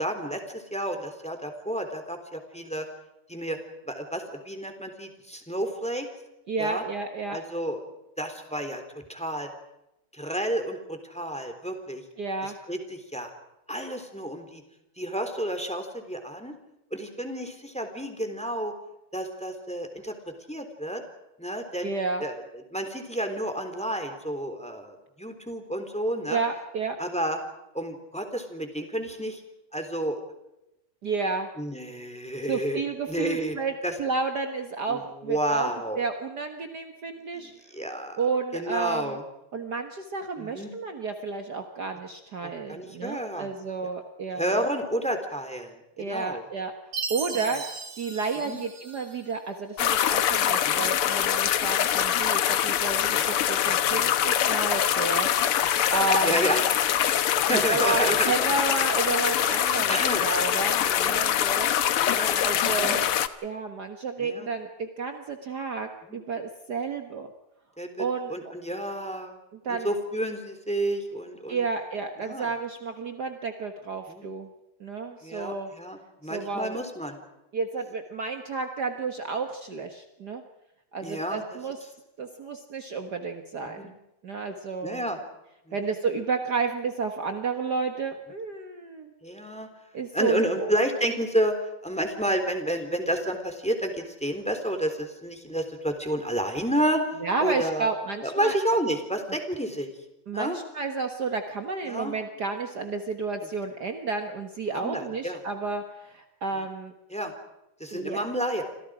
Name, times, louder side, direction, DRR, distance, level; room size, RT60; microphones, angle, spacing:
voice 1, 0.0-2.9 3.3-3.6 3.9-6.1 6.6-6.8 7.3-7.8 8.2-9.5 10.1-12.0 12.7-13.3 13.7-14.6 15.0-16.5 16.9-18.7 19.1-20.1 20.5-21.0 21.4-21.9 22.2-22.4 22.7-26.4 27.0-27.4 27.7-29.4 29.7-30.2 31.6-32.8 33.1-33.6 33.8-33.9 34.9-36.1 37.3-38.2 38.5-39.2 40.4-40.7 42.4-43.5 44.3-46.4 47.3-47.5 48.4-48.6 50.6-50.9 53.2-53.4 56.2-56.6 57.5-58.5 59.9-60.2 60.8-61.2 62.0-63.0 64.2-64.5 66.1-66.2 67.8-69.4 69.7-71.6 72.2-72.5 74.1-74.3 75.2-77.2 81.0-81.4 83.7-83.9 84.8-85.2 85.7-85.9 89.2-89.7 90.1-91.6 91.8-97.0 97.4-97.9 98.2-99.9 100.3-100.6 101.9-102.1 104.8-105.4 107.1-107.3 107.8-108.6, right 1 dB, 5° left, 6 dB, 3.6 m, -30 dB
voice 2, 6.5-7.4 12.2-12.6 21.8-22.2 26.3-27.0 31.0-31.5 32.5-33.7 34.0-35.7 36.0-37.5 38.2-39.2 39.5-44.6 46.0-46.7 47.1-47.6 48.0-56.5 57.5-61.7 62.4-63.1 63.4-67.3 68.0-68.3 69.5-69.9 71.5-74.5 74.8-75.7 76.3-76.8 77.5-80.4 80.9-81.8 82.2-83.9 84.2-85.0 85.7-89.1 89.9-90.7 97.2-98.6 99.3-99.4 100.3-106.9 107.9-108.3, right 4 dB, 50° right, 5 dB, 1.9 m, -31 dB
Chime, 46.9-49.4, right 5 dB, 90° right, 4.2 m, -36 dB
sound 1, 49.8-63.3, left 10 dB, 85° left, 2.0 m, -24 dB
29.5 x 26.5 x 5.0 m, 0.89 s
omnidirectional pair, 2.4 m